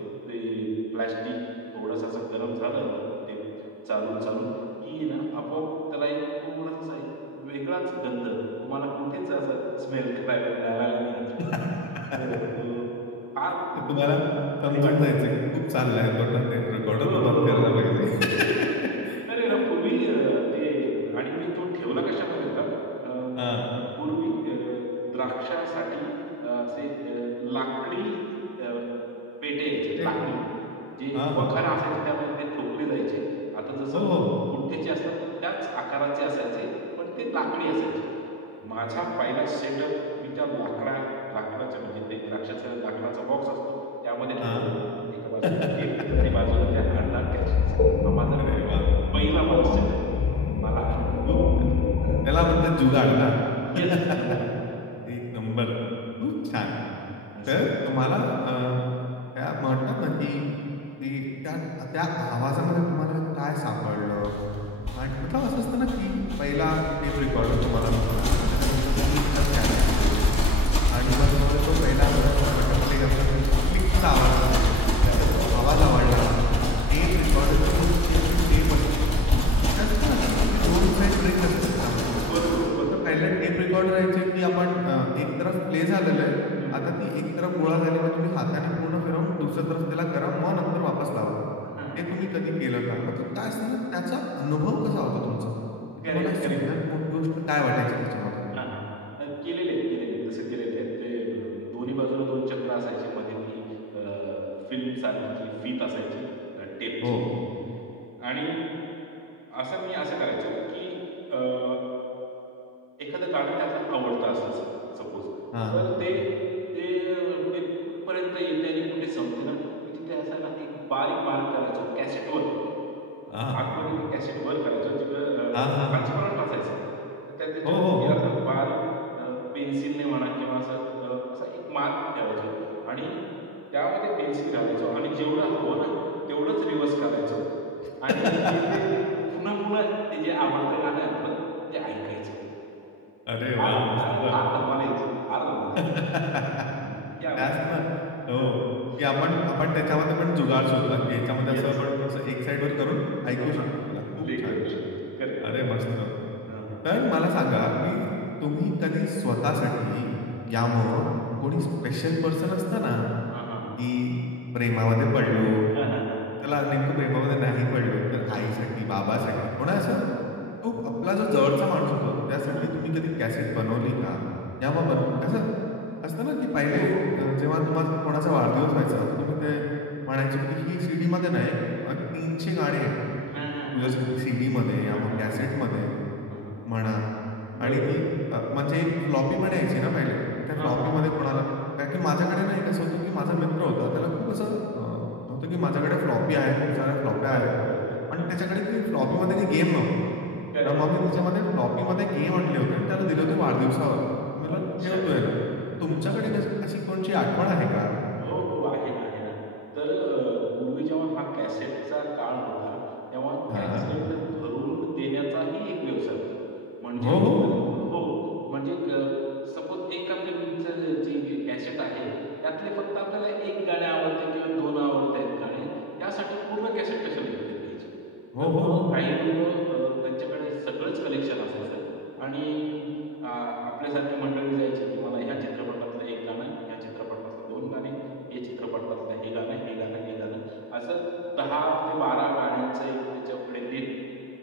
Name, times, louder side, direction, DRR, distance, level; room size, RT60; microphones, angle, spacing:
voice 1, 0.3-1.4 1.7-3.4 3.9-4.5 4.8-8.4 8.6-11.2 12.2-12.9 13.4-13.8 14.6-15.1 16.9-18.1 19.3-22.7 23.0-23.4 23.7-26.1 26.4-28.2 28.6-28.8 29.4-30.4 31.0-33.2 33.5-34.1 34.5-35.1 35.4-36.7 37.0-38.0 38.6-43.7 44.0-44.7 45.1-45.9 46.2-47.6 48.0-48.5 49.1-50.0 50.6-51.2 52.0-52.2 53.5-54.5 54.9-55.2 56.2-56.3 57.3-57.7 67.3-68.3 70.5-70.8 75.0-75.5 77.0-77.1 79.1-79.7 82.2-83.3 86.6-86.8 88.2-88.5 91.2-91.3 91.8-92.0 93.3-93.5 96.0-96.6 98.5-98.9 99.2-103.6 103.9-106.3 106.5-107.2 108.2-108.6 109.5-111.0 111.3-111.8 113.0-114.7 115.0-115.2 115.7-116.3 116.7-122.5 123.5-125.6 125.9-126.7 127.3-128.8 129.1-132.5 132.8-133.2 133.7-135.9 136.3-137.4 138.0-141.4 141.7-142.4 143.6-145.8 146.7-147.5 148.3-148.5 151.3-151.6 153.4-153.7 154.2-154.8 155.2-155.7 156.5-156.8 161.8-161.9 163.3-163.7 165.7-166.3 168.3-168.5 169.9-170.2 172.5-172.7 174.9-175.3 176.7-177.3 179.4-179.6 183.3-184.1 184.9-185.4 186.3-186.6 187.5-188.1 190.5-190.9 197.3-198.3 200.5-201.3 203.1-203.4 204.5-205.1 205.9-206.3 208.2-209.4 209.7-212.8 213.1-216.2 216.8-218.1 218.5-222.1 222.4-225.7 226.0-227.8 228.4-231.8 232.2-232.9 233.2-237.9 238.3-240.4 240.7-243.0 243.3-243.8, right 2 dB, 55° right, -2 dB, 4.1 m, -29 dB
voice 2, 11.4-12.1 13.9-14.2 14.6-15.2 15.5-18.7 19.0-19.7 23.4-23.7 30.0-30.1 31.1-31.5 33.9-34.3 44.4-44.7 45.4-45.5 48.4-48.8 50.9-51.4 52.2-53.4 55.0-55.7 56.2-56.7 57.5-58.8 59.3-60.4 61.0-64.3 64.9-70.2 70.9-73.4 73.7-74.6 75.2-76.3 76.9-79.1 79.4-82.1 83.0-86.3 86.7-91.4 92.0-95.5 96.1-98.4 107.0-107.2 115.5-115.7 123.3-123.6 125.5-126.0 127.6-128.2 138.1-138.5 143.3-144.3 145.9-146.6 147.4-147.8 148.3-148.6 149.0-153.6 153.9-154.6 155.4-156.1 156.8-158.1 158.4-160.1 160.5-161.1 161.4-163.1 163.8-164.2 164.5-165.7 166.4-170.0 170.6-174.2 174.6-175.4 176.0-179.6 180.1-181.5 181.8-182.9 183.7-185.9 186.6-187.1 187.6-188.0 188.3-191.4 191.8-197.5 198.1-199.9 200.6-204.0 204.3-205.3 205.8-208.0 213.5-213.9 217.0-217.5 228.3-228.9, left 3 dB, 85° left, 0 dB, 2.5 m, -25 dB
sound 1, 46.1-52.7, left 6 dB, 35° left, 0.6 m, -23 dB
sound 2, 64.2-64.3 64.5-64.6 64.8-82.7, left 1 dB, 15° left, 3.6 m, -23 dB
22.0 x 11.0 x 5.7 m, 3.0 s
cardioid pair, 70°, 41 cm